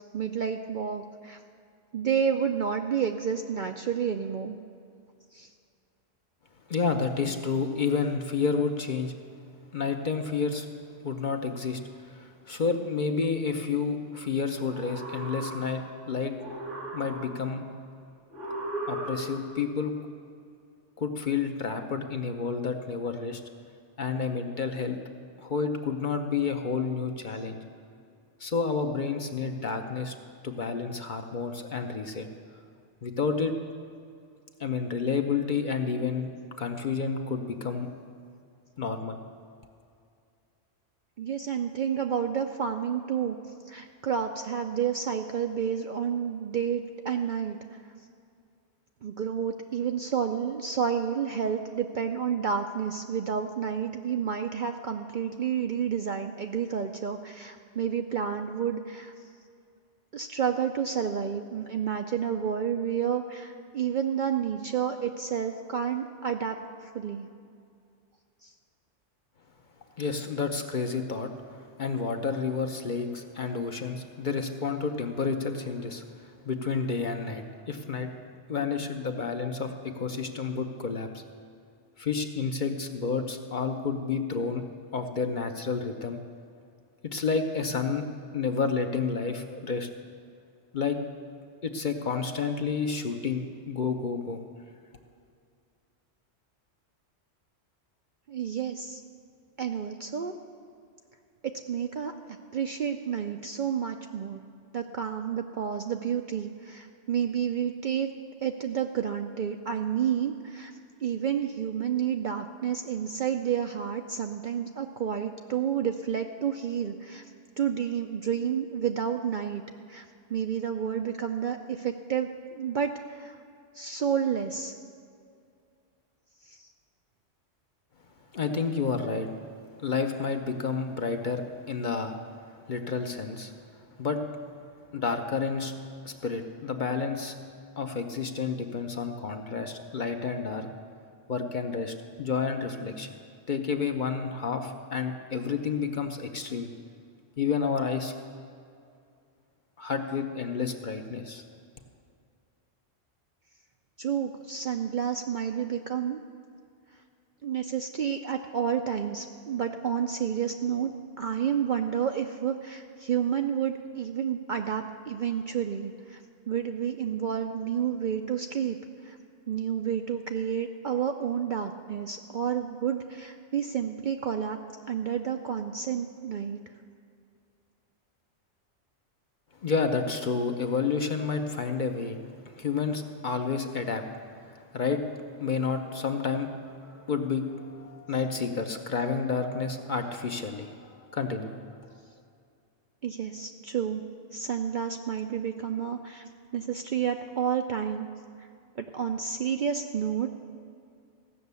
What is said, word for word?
midnight walk, they would not be exist naturally anymore. Yeah, that is true. Even fear would change. Nighttime fears would not exist. Sure, maybe a few fears would rise. Endless night light might become oppressive. People could feel trapped in a world that never rests, and a mental health, how it could not be a whole new challenge. So our brains need darkness to balance hormones and reset. Without it, I mean, reliability and even confusion could become normal. Yes, and think about the farming too. Crops have their cycle based on day and night. Growth, even soil, soil health depend on darkness. Without night, we might have completely redesigned agriculture. Maybe plant would struggle to survive. Imagine a world where even the nature itself can't adapt fully. Yes, that's crazy thought. And water, rivers, lakes, and oceans, they respond to temperature changes between day and night. If night vanished, the balance of ecosystem would collapse. Fish, insects, birds, all could be thrown off their natural rhythm. It's like a sun never letting life rest. Like it's a constantly shooting, go, go, go. Yes, and also it's make us appreciate night so much more. The calm, the pause, the beauty. Maybe we take it the granted. I mean, even human need darkness inside their heart, sometimes a quiet to reflect, to heal, to dream, dream without night. Maybe the world become the effective but soulless. I think you are right. Life might become brighter in the literal sense, but darker in s- spirit. The balance of existence depends on contrast, light and dark, work and rest, joy and reflection. Take away one half, and everything becomes extreme. Even our eyes hurt with endless brightness. True, sunglass might be become necessity at all times, but on serious note, I am wonder if a human would even adapt eventually. Would we involve new way to sleep, new way to create our own darkness, or would we simply collapse under the constant night? Yeah, that's true. Evolution might find a way. Humans always adapt. Right? May not. Sometime would be night seekers craving darkness artificially. Continue. Yes, true. Sunglass might be become a necessity at all times, but on serious note,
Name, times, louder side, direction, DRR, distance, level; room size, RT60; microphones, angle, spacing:
voice 1, 0.1-1.4 1.9-4.6 5.3-5.5 41.2-43.4 43.7-47.8 49.0-59.1 60.1-67.3 68.4-68.5 98.3-99.0 99.6-100.3 101.4-102.1 102.5-104.4 104.7-108.1 108.4-110.7 111.0-117.3 117.6-119.6 119.9-120.0 120.3-123.4 123.7-124.7 126.4-126.7 154.0-156.2 157.4-166.2 166.5-168.8 169.0-169.2 169.5-174.6 174.9-176.6 193.0-194.0 194.3-198.1 198.4-198.5 198.8-200.3, right 8 dB, 55° right, 5 dB, 0.6 m, -30 dB
voice 2, 6.7-9.1 9.7-10.7 11.0-16.3 16.9-17.6 18.9-19.9 21.0-23.4 24.0-25.0 25.4-27.6 28.4-30.1 30.4-32.3 33.0-33.5 34.6-36.3 36.6-37.9 38.8-39.2 70.0-78.1 78.5-81.2 82.0-84.6 84.9-86.2 87.0-88.1 88.3-89.9 90.7-91.0 91.6-94.4 128.3-129.3 129.8-132.2 132.7-133.5 134.0-134.2 134.9-135.7 136.0-137.4 137.8-140.7 141.3-143.2 143.5-146.7 147.4-148.1 149.8-151.4 179.6-184.1 184.3-185.0 185.4-191.6, left 5 dB, 45° left, 5 dB, 0.8 m, -30 dB
sound 1, 14.6-16.0 16.3-17.6 18.3-19.6, right 1 dB, 85° right, 2.8 m, -37 dB
15.5 x 6.4 x 8.1 m, 2.4 s
omnidirectional pair, 1.2 m